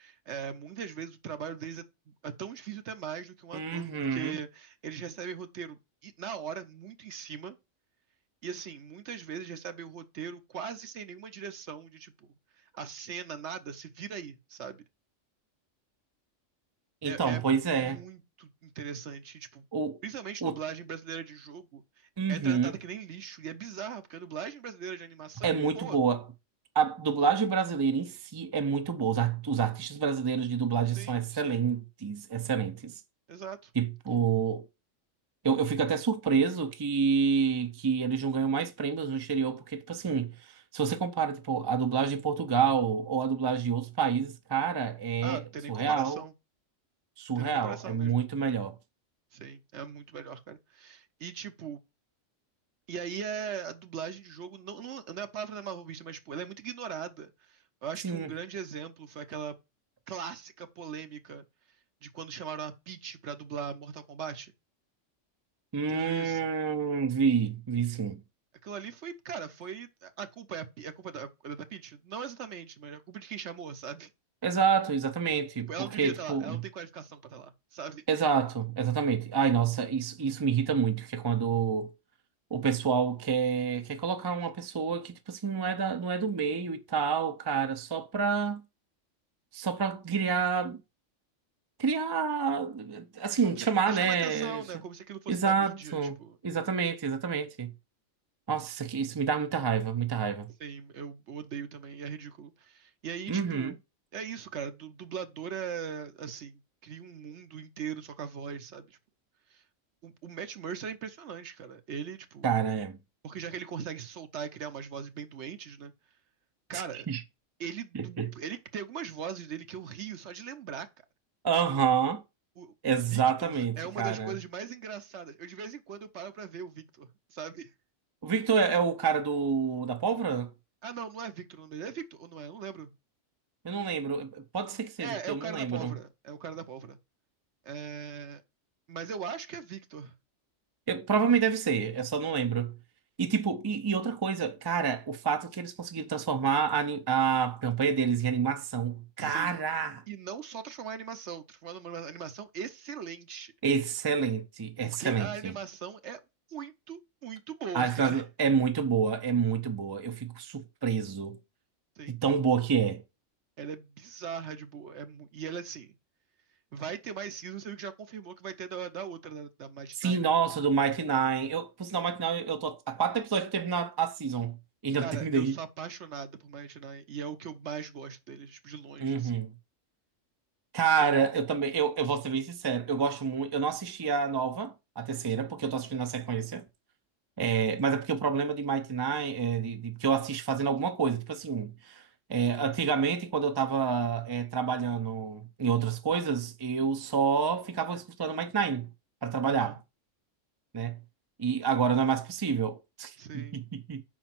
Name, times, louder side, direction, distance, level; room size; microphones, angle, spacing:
voice 1, 0.0-7.6 8.4-12.3 12.6-14.8 17.0-19.6 20.0-26.0 30.9-31.6 33.3-33.7 45.2-46.3 47.4-48.2 49.3-51.8 52.9-59.6 60.1-61.5 62.0-64.5 65.9-66.4 68.6-74.1 75.7-78.0 93.4-96.4 100.6-103.8 104.1-109.0 109.5-109.6 110.0-112.5 113.2-115.9 116.7-117.1 117.6-120.9 122.6-127.7 130.8-132.9 135.0-137.0 137.6-138.4 138.9-140.1 149.2-149.6 150.1-153.5 154.8-156.2 156.5-158.2 162.0-162.2 163.6-166.0 166.7-170.3 175.0-179.4 181.0-181.2 199.4-199.8 203.2-203.6, right 7 dB, 65° right, 1.0 m, -40 dB
voice 2, 3.5-4.4 17.0-18.0 19.7-20.0 20.4-20.6 22.2-22.7 25.4-26.2 26.8-32.9 33.8-34.6 35.4-40.3 40.7-45.4 45.7-46.2 47.2-48.7 58.0-58.3 65.7-68.2 74.4-76.6 78.1-81.9 82.5-88.6 89.5-90.8 91.8-94.6 95.3-97.7 98.5-100.5 103.3-103.7 112.4-113.0 116.7-117.2 117.9-118.3 121.4-122.2 122.8-124.3 128.2-130.5 133.6-135.9 140.9-142.7 143.2-150.0 153.6-155.5 157.7-161.4 162.1-163.0 170.0-174.6 174.8-175.5 179.0-179.5 180.7-186.6 187.4-192.0 192.3-198.9 199.2-199.7 200.7-201.0 201.4-204.0, right 6 dB, 35° right, 0.4 m, -28 dB
5.0 x 4.4 x 5.9 m
omnidirectional pair, 1.3 m